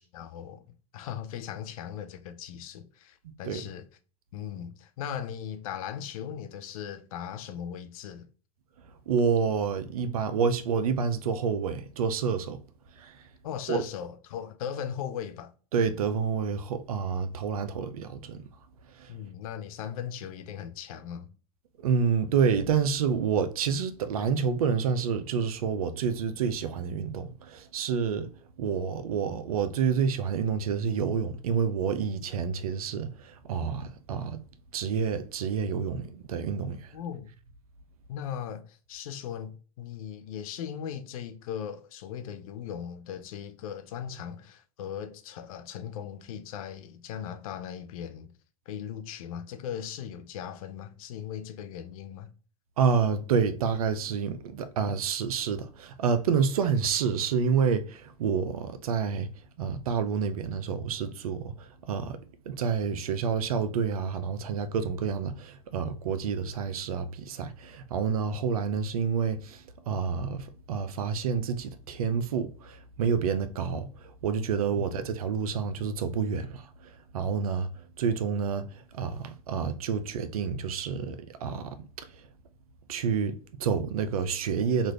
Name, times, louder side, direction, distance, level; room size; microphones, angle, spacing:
voice 1, 0.0-3.8 4.3-8.3 13.4-15.5 19.1-21.3 36.9-37.3 38.1-48.3 48.7-52.3 74.7-74.9, left 9 dB, 75° left, 0.6 m, -38 dB
voice 2, 9.1-12.6 13.0-13.2 13.7-13.8 15.7-18.4 19.0-19.1 21.8-28.3 28.6-34.4 34.7-36.9 52.8-59.3 59.6-62.2 62.5-77.7 78.0-82.1 82.9-84.9, right 6 dB, 90° right, 0.5 m, -28 dB
3.2 x 2.5 x 3.1 m
hypercardioid pair, 90°, 18 cm